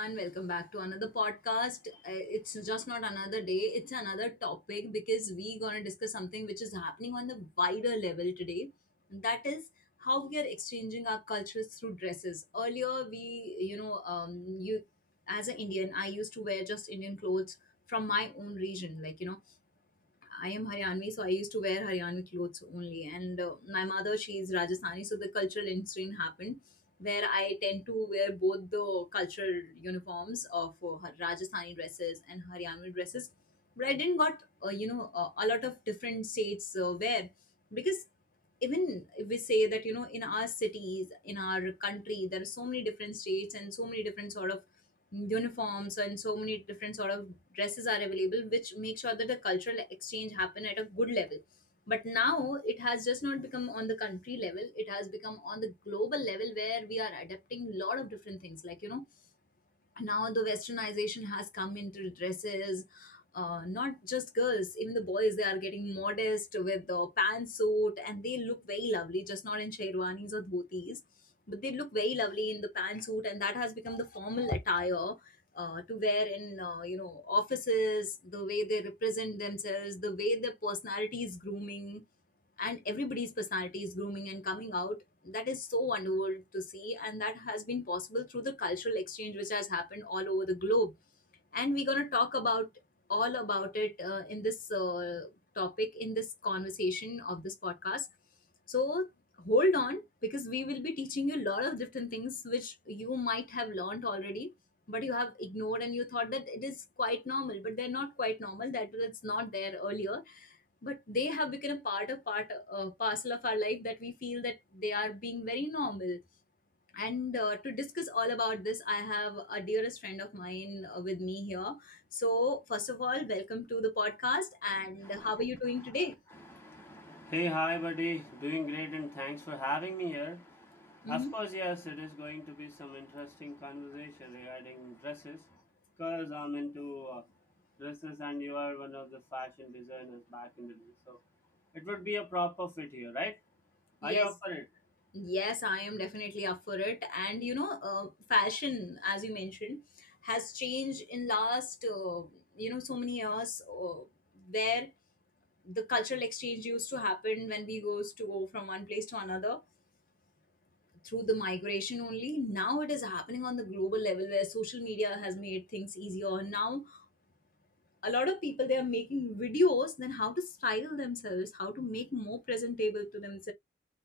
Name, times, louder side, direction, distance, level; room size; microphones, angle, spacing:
voice 1, 0.0-1.8 2.0-8.7 9.1-9.6 10.0-14.8 15.3-17.5 17.9-19.4 20.3-26.5 27.0-33.3 33.8-37.3 37.7-38.0 38.6-44.6 45.1-51.4 51.9-59.0 60.0-71.0 71.5-75.2 75.5-82.0 82.6-85.0 85.2-90.9 91.5-92.7 93.1-95.3 95.6-98.1 98.7-99.1 99.4-104.5 104.9-110.5 110.8-116.2 116.9-126.2 131.0-131.3 144.0-144.3 145.1-154.0 154.4-154.9 155.6-159.6 161.0-167.0 168.0-173.5, left 2 dB, 50° left, 1.0 m, -34 dB
voice 2, 125.0-125.3 125.7-135.6 136.0-137.2 137.8-141.2 141.7-143.4 144.0-144.6, left 1 dB, 15° left, 1.1 m, -38 dB
4.2 x 2.5 x 4.1 m
head